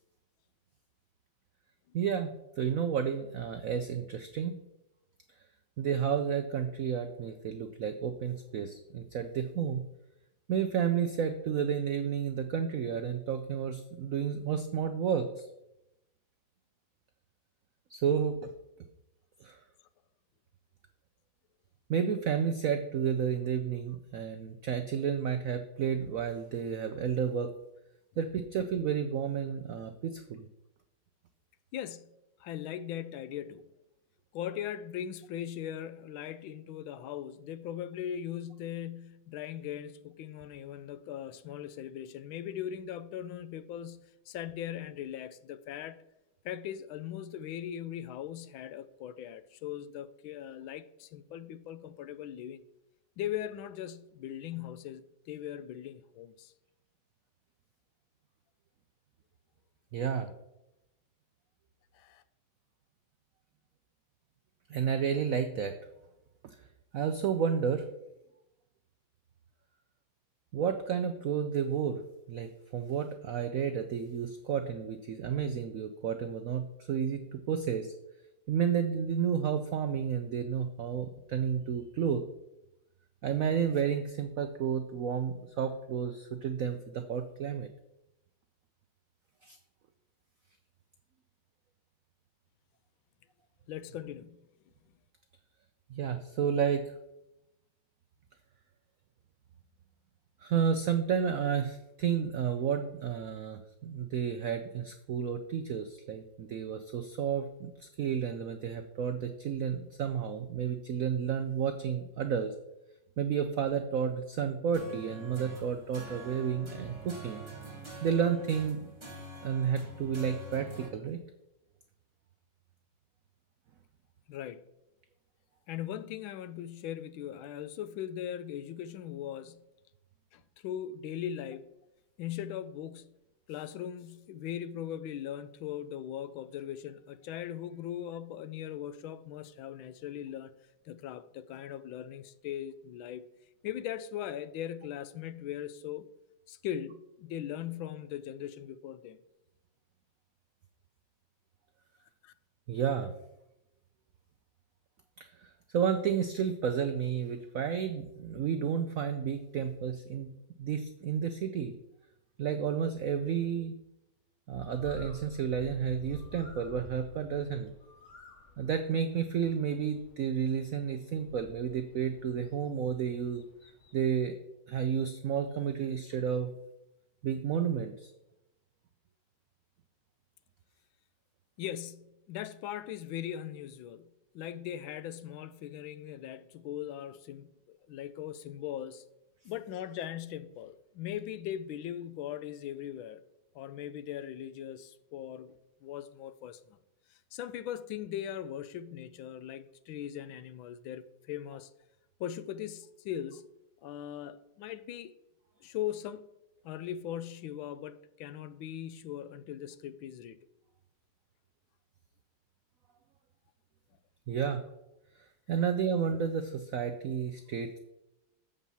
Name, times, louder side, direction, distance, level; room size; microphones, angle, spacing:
voice 1, 1.9-4.6 5.8-9.8 10.5-15.5 17.9-18.5 19.4-19.6 21.9-27.5 28.2-30.5 59.9-60.3 64.7-65.7 66.4-66.5 66.9-67.9 70.5-72.0 72.3-77.9 78.5-82.2 83.2-87.7 89.4-89.6 95.9-96.9 100.4-112.5 113.2-117.4 118.0-118.9 119.4-121.2 152.7-153.1 155.2-160.3 160.6-161.7 162.4-163.7 164.5-167.7 168.6-173.4 173.9-174.3 174.7-176.5 177.2-178.1 214.3-214.6 215.5-217.8, right 7 dB, 80° right, 0.7 m, -31 dB
voice 2, 31.7-33.7 34.3-46.0 46.4-52.6 53.2-56.5 61.9-62.2 93.7-94.5 124.3-124.6 125.7-129.7 130.3-131.7 132.2-133.2 133.5-140.5 140.8-143.3 143.6-146.1 146.5-149.2 152.2-152.3 181.6-189.0 189.4-193.2 193.5-195.5 195.8-196.8 197.1-201.7 202.2-203.5 203.8-205.1 205.6-206.3 206.6-210.4, left 10 dB, 85° left, 1.4 m, -39 dB
sound 1, 114.7-120.9, right 2 dB, 15° right, 2.0 m, -45 dB
Bird, 164.5-174.1, left 3 dB, 45° left, 1.2 m, -52 dB
7.3 x 5.4 x 6.8 m
omnidirectional pair, 2.1 m